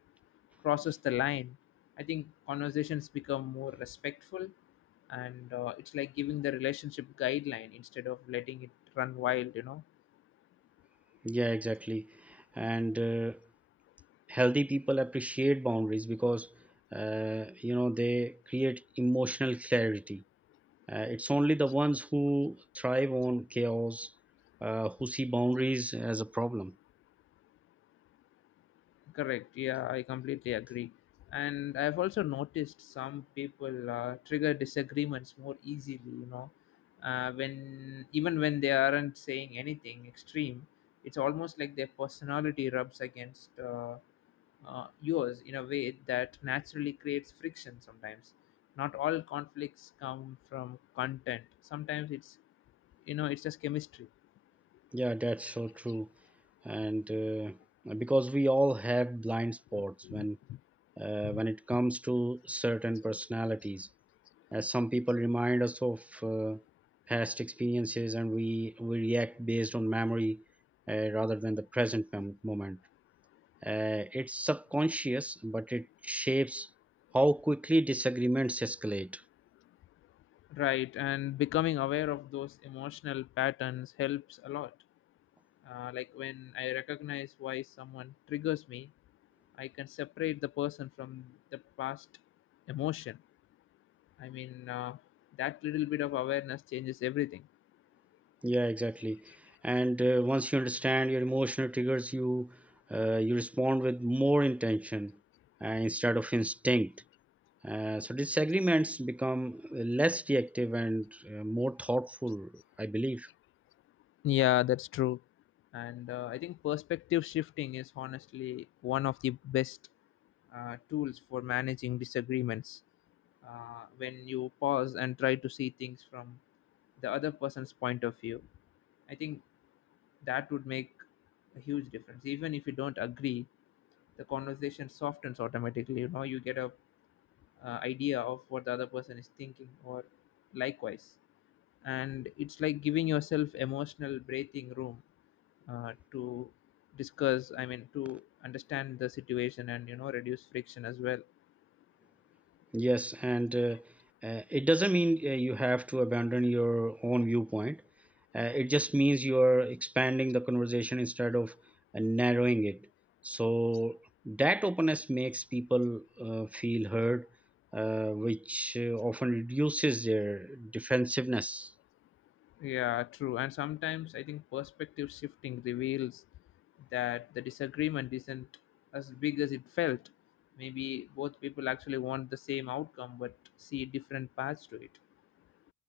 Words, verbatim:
crosses the line, I think conversations become more respectful, and uh, it's like giving the relationship guideline instead of letting it run wild, you know. Yeah, exactly. And uh, healthy people appreciate boundaries because uh, you know they create emotional clarity. Uh, it's only the ones who thrive on chaos uh, who see boundaries as a problem. Correct. Yeah, I completely agree. And I've also noticed some people uh, trigger disagreements more easily, you know, uh, when even when they aren't saying anything extreme, it's almost like their personality rubs against uh, uh, yours in a way that naturally creates friction sometimes. Not all conflicts come from content. Sometimes it's, you know, it's just chemistry. Yeah, that's so true. And uh, because we all have blind spots when uh, when it comes to certain personalities, as some people remind us of uh, past experiences, and we we react based on memory uh, rather than the present mem- moment. Uh, it's subconscious, but it shapes how quickly disagreements escalate. Right, and becoming aware of those emotional patterns helps a lot. Uh, like when I recognize why someone triggers me, I can separate the person from the past emotion. I mean, uh, that little bit of awareness changes everything. Yeah, exactly. And uh, once you understand your emotional triggers, you uh, you respond with more intention uh, instead of instinct. Uh, so disagreements become less reactive and uh, more thoughtful, I believe. Yeah, that's true. And uh, I think perspective shifting is honestly one of the best uh, tools for managing disagreements. Uh, when you pause and try to see things from the other person's point of view, I think that would make a huge difference. Even if you don't agree, the conversation softens automatically. You know, you get a uh, idea of what the other person is thinking, or likewise. And it's like giving yourself emotional breathing room uh, to discuss, I mean, to understand the situation and, you know, reduce friction as well. Yes, and uh, uh, it doesn't mean uh, you have to abandon your own viewpoint. Uh, it just means you are expanding the conversation instead of uh, narrowing it. So that openness makes people uh, feel heard, uh, which uh, often reduces their defensiveness. Yeah, true. And sometimes I think perspective shifting reveals that the disagreement isn't as big as it felt. Maybe both people actually want the same outcome but see different paths to it.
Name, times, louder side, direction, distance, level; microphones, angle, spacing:
voice 1, 0.6-1.6 2.0-4.5 5.1-8.7 9.0-9.8 29.1-30.9 31.3-36.5 37.0-40.6 41.1-43.3 43.6-44.0 44.6-47.8 48.0-48.2 48.8-51.4 51.7-52.3 53.1-54.1 59.7-60.3 61.3-61.4 80.5-84.7 85.7-88.9 89.6-91.3 91.8-92.1 92.7-93.2 94.2-95.0 95.4-97.4 114.2-115.2 115.7-119.8 120.5-122.8 123.4-126.3 127.0-128.4 129.1-129.4 130.3-130.9 131.7-133.4 134.3-136.7 137.6-139.5 139.8-140.0 140.5-141.0 141.8-145.0 145.7-146.5 147.0-151.2 172.6-176.2 176.9-178.5 178.9-180.0 180.6-183.3 183.6-184.9, left 15 dB, 85° left, 7.1 m, -35 dB
voice 2, 11.2-13.4 14.3-16.5 16.9-20.2 20.9-24.1 24.6-26.7 54.9-56.1 56.6-57.6 57.8-60.4 61.0-63.9 64.5-66.6 67.1-70.4 70.9-72.8 73.6-76.7 77.1-79.2 98.4-99.3 99.6-102.6 102.9-105.1 105.6-106.9 107.6-113.3 152.7-153.9 154.2-157.8 158.3-161.6 161.9-162.9 163.2-164.0 164.2-167.3 167.7-171.7, right 1 dB, 5° right, 3.9 m, -30 dB
cardioid pair, 90°, 20 cm